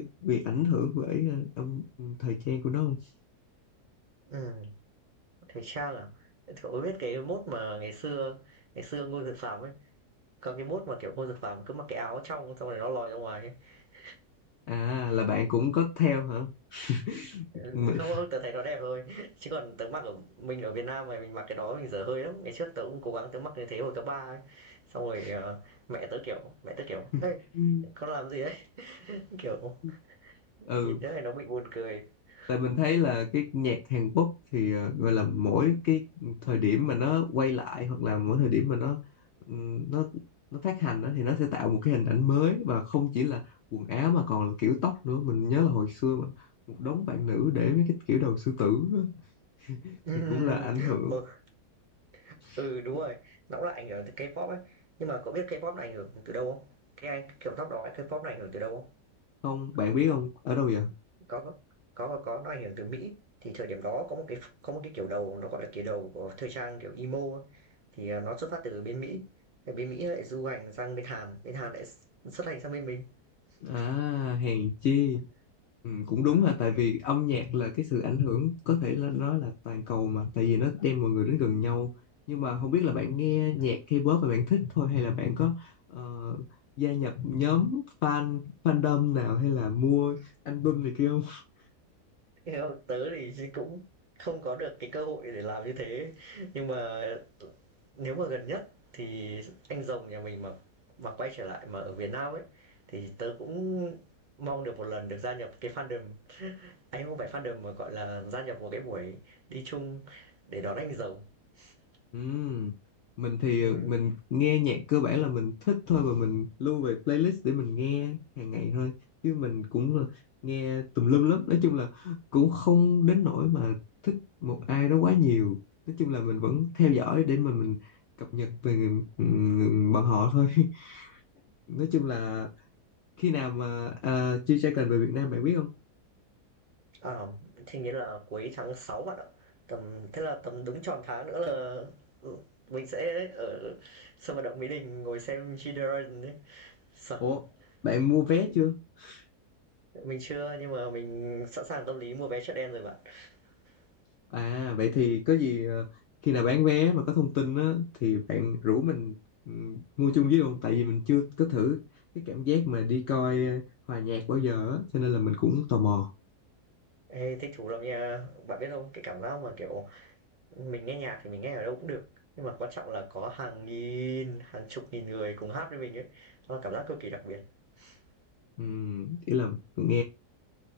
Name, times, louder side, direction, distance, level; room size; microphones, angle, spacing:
voice 1, 0.0-3.0 14.7-17.5 17.7-18.2 25.2-25.3 27.1-27.2 27.6-27.9 30.7-31.0 32.5-39.0 39.5-40.2 40.5-46.3 46.7-49.1 49.6-50.0 50.3-51.2 52.4-52.6 59.4-60.9 73.6-75.3 75.8-81.9 82.3-86.4 86.8-90.2 90.5-91.4 112.1-112.7 113.2-118.9 119.2-125.6 125.9-127.9 128.2-131.2 131.7-132.5 133.2-135.7 147.2-147.4 147.8-149.2 154.3-155.9 156.2-159.2 159.5-161.8 162.1-163.6 163.9-166.1 178.6-180.0, left 8 dB, 70° left, 0.6 m, -27 dB
voice 2, 4.3-4.7 5.5-6.1 6.5-9.9 10.4-14.2 15.1-15.2 17.5-27.4 28.0-30.3 30.6-32.5 50.0-51.4 52.1-56.7 57.0-58.9 61.3-61.5 62.0-67.7 67.9-69.3 69.7-71.9 72.2-73.1 76.2-76.6 92.5-93.9 94.2-97.5 98.0-100.6 101.0-104.0 104.4-111.3 111.6-111.7 113.6-113.9 137.0-142.0 142.2-147.2 149.9-153.3 167.1-170.1 170.5-172.1 172.4-177.5 177.8-178.0, right 3 dB, 45° right, 0.6 m, -37 dB
4.5 x 2.6 x 3.2 m
omnidirectional pair, 1.7 m